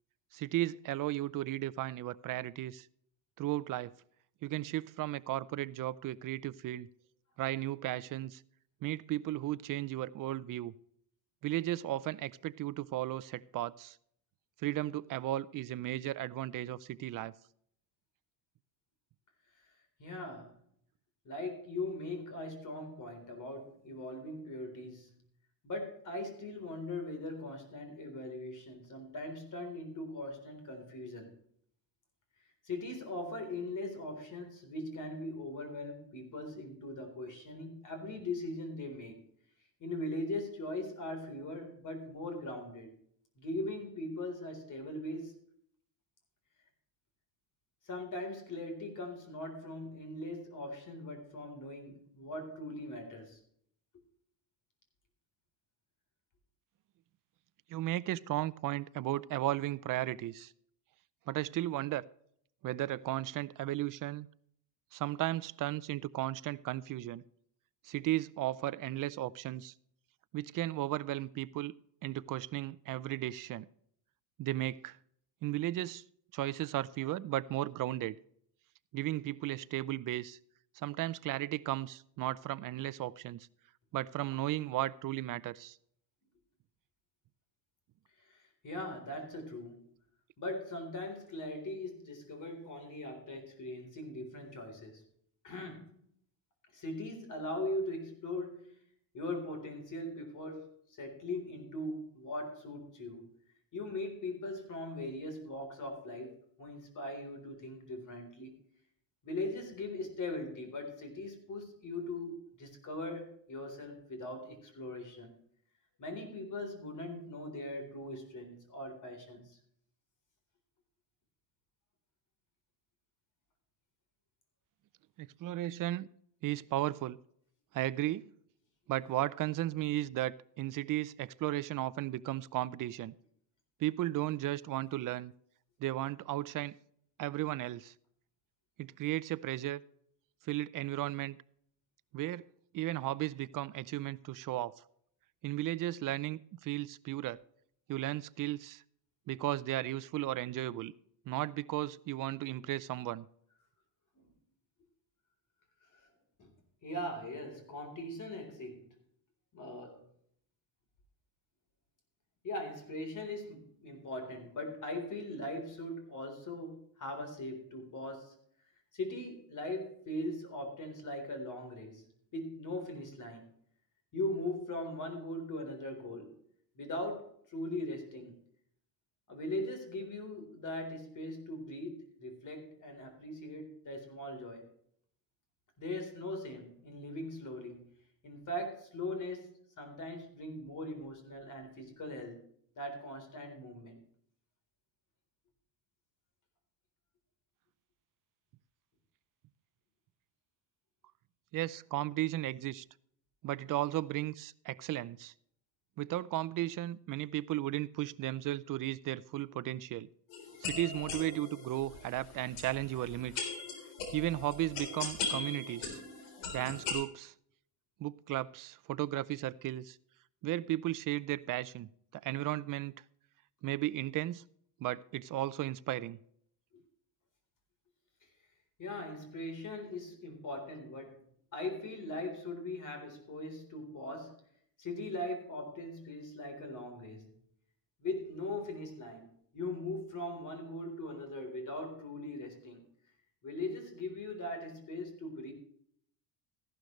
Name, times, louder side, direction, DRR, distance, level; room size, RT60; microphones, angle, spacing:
voice 1, 0.3-2.9 3.4-3.9 4.4-6.9 7.4-8.4 8.8-10.7 11.4-14.0 14.6-17.3 57.7-60.5 61.3-62.0 62.6-64.3 64.9-67.2 67.8-69.7 70.3-71.7 72.0-73.7 74.4-75.0 75.4-76.0 76.3-78.2 78.9-80.4 80.8-83.5 83.9-85.8 125.2-126.1 126.4-127.2 127.7-128.3 128.9-133.1 133.8-135.3 135.8-136.7 137.2-137.9 138.8-139.8 140.4-141.4 142.1-142.4 142.7-144.8 145.4-147.4 147.9-148.8 149.3-150.9 151.3-153.3 201.5-202.8 203.4-205.3 206.0-210.1 210.6-213.5 214.1-216.0 216.5-217.3 218.0-220.0 220.4-222.9 223.6-224.4 224.8-226.2, right 15 dB, 45° right, 18 dB, 0.5 m, -35 dB
voice 2, 20.0-20.6 21.2-25.1 25.6-31.3 32.6-39.2 39.8-42.9 43.4-45.4 47.8-53.4 88.3-89.8 90.4-95.0 95.4-95.9 96.7-98.8 99.1-103.2 103.7-108.6 109.2-115.3 116.0-119.6 154.2-154.3 156.4-156.5 156.8-158.9 159.5-160.1 162.4-168.4 168.9-172.0 172.3-173.5 174.1-176.3 176.8-178.4 179.3-184.6 185.8-187.9 188.2-192.4 192.8-194.0 228.8-234.4 234.8-237.4 238.0-242.8 243.4-245.5, left 1 dB, 40° left, 6 dB, 4.0 m, -40 dB
sound 1, 210.3-216.9, left 4 dB, 85° left, 3.9 m, -40 dB
14.5 x 11.5 x 3.2 m, 0.65 s
cardioid pair, 125°, 47 cm